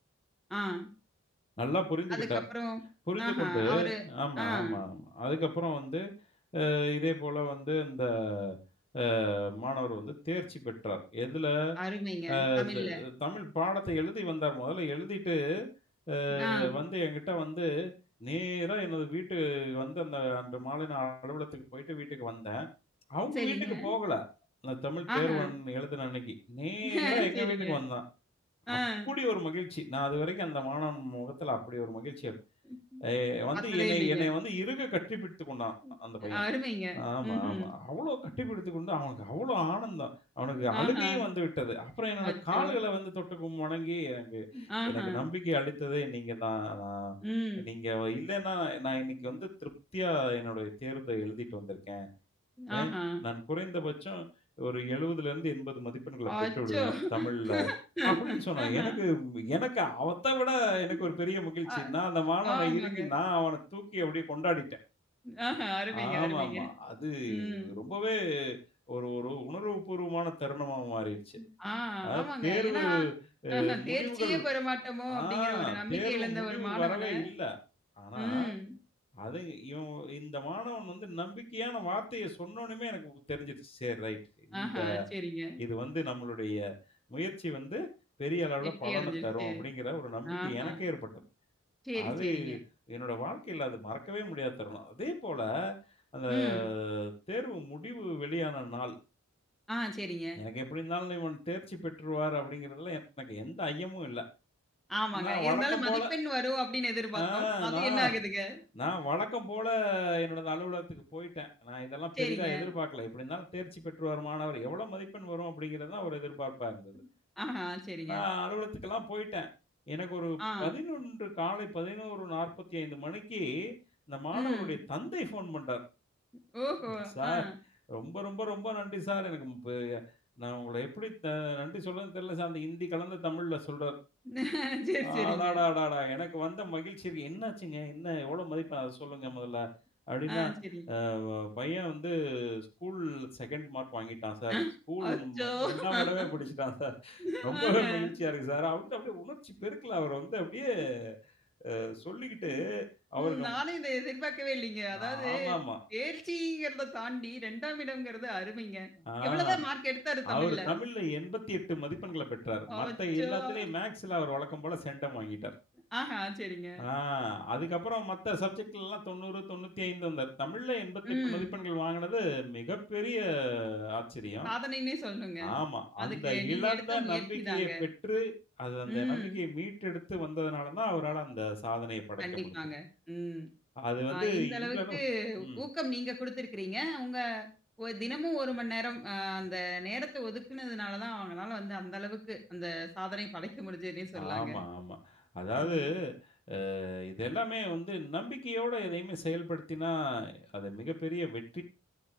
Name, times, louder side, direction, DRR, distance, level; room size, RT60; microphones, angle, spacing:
voice 1, 0.5-0.9 2.1-2.8 3.2-4.0 4.4-4.8 11.8-13.0 16.3-16.8 23.3-23.9 25.1-25.5 26.8-27.8 28.7-29.1 32.7-33.1 33.5-34.3 35.8-35.9 36.2-37.7 40.5-41.2 42.2-42.8 44.5-45.3 47.2-47.7 52.6-53.2 56.2-59.0 61.7-61.9 62.4-63.1 65.2-66.7 67.3-67.7 71.4-73.1 73.5-77.3 78.1-78.8 84.5-85.6 88.6-89.6 90.2-90.8 91.8-92.6 96.3-96.7 99.7-100.4 104.9-108.6 112.2-112.7 116.9-117.1 117.4-118.2 120.4-120.7 123.7-123.8 124.3-124.8 126.5-127.5 134.3-135.6 140.3-140.9 144.5-144.7 145.0-146.3 147.2-148.1 152.5-152.7 153.2-155.6 155.9-158.9 159.2-160.8 162.7-163.7 165.9-166.8 171.1-171.6 173.5-173.6 174.4-175.5 176.0-177.9 178.9-179.4 182.2-183.5 184.1-187.5 187.8-194.6 195.6-195.9, equal, ahead, 4 dB, 1.1 m, -36 dB
voice 2, 1.6-2.4 3.1-6.1 6.5-8.6 8.9-11.8 12.3-15.7 16.1-17.9 18.2-22.7 23.1-24.2 24.6-28.0 28.7-28.8 29.1-32.4 33.0-36.4 37.0-40.1 40.4-47.1 47.6-52.1 52.7-52.9 53.2-54.3 54.6-56.3 56.6-57.7 58.0-64.7 65.9-68.6 68.9-71.2 72.0-73.1 73.4-74.5 75.1-77.6 78.0-78.5 79.1-84.2 84.5-85.0 85.6-86.7 87.1-87.9 88.2-91.1 91.9-92.6 92.9-95.7 96.1-98.9 100.4-104.2 105.1-106.1 107.1-108.1 108.8-117.0 118.1-119.5 119.9-123.7 124.1-125.8 127.2-127.4 127.9-130.0 130.4-133.9 135.0-139.7 140.1-140.5 140.9-144.6 144.9-151.1 151.6-152.8 153.1-153.5 155.0-155.8 159.1-159.6 160.3-165.5 166.8-174.5 175.4-182.6 183.8-185.0 185.4-185.6 194.1-195.0 195.3-196.1 196.5-201.6, left 1 dB, 30° left, 6 dB, 1.5 m, -34 dB
13.5 x 9.4 x 3.3 m, 0.28 s
head